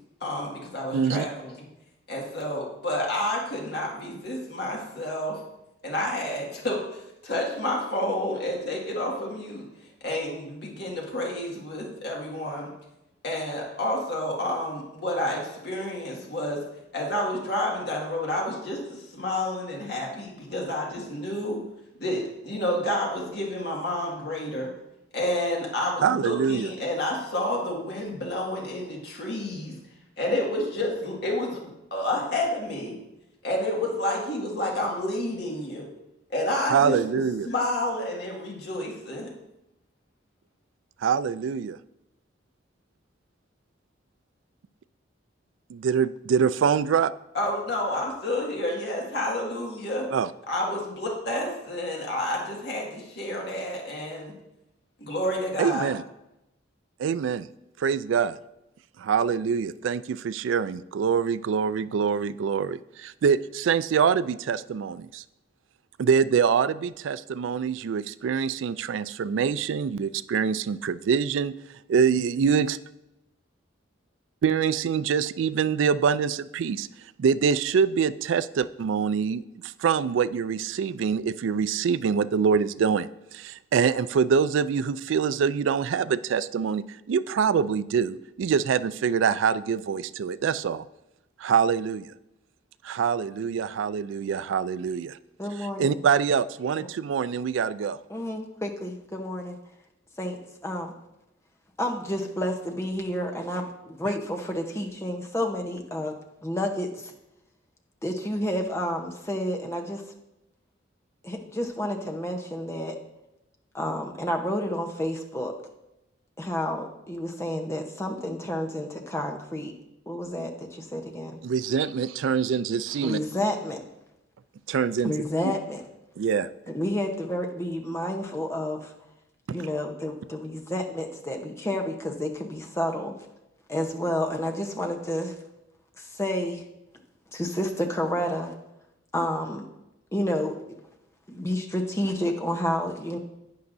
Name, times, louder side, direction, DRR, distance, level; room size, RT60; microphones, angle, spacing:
voice 1, 0.2-1.7 2.1-5.4 5.8-9.6 10.0-12.7 13.2-16.6 16.9-21.6 22.0-24.7 25.1-29.7 30.2-32.9 33.4-35.9 36.3-37.0 37.4-39.3 47.3-50.1 50.5-54.3 55.0-55.9, left 1 dB, 55° left, -2 dB, 1.8 m, -29 dB
voice 2, 0.9-1.2 26.0-26.7 36.7-37.5 41.0-41.8 45.7-47.1 50.1-50.3 55.6-56.0 57.0-57.5 57.8-58.4 59.0-65.2 66.0-71.5 71.9-72.8 74.4-76.9 77.2-90.8 91.4-92.1 92.8-95.2 95.8-98.0 121.4-123.2 124.7-125.1 126.2-126.5, right 6 dB, 80° right, 17 dB, 0.3 m, -25 dB
voice 3, 95.4-96.0 96.8-96.9 98.1-99.6 100.2-100.9 101.8-106.2 106.4-107.1 108.0-110.0 111.2-113.0 113.7-115.5 116.4-119.7 120.1-121.4 123.0-123.8 125.0-125.8 126.7-128.9 129.5-133.2 133.7-135.3 136.0-136.6 137.3-138.5 139.1-139.6 140.1-140.6 141.3-143.2, left 1 dB, 15° left, 2 dB, 0.8 m, -30 dB
11.5 x 9.4 x 2.6 m, 0.89 s
head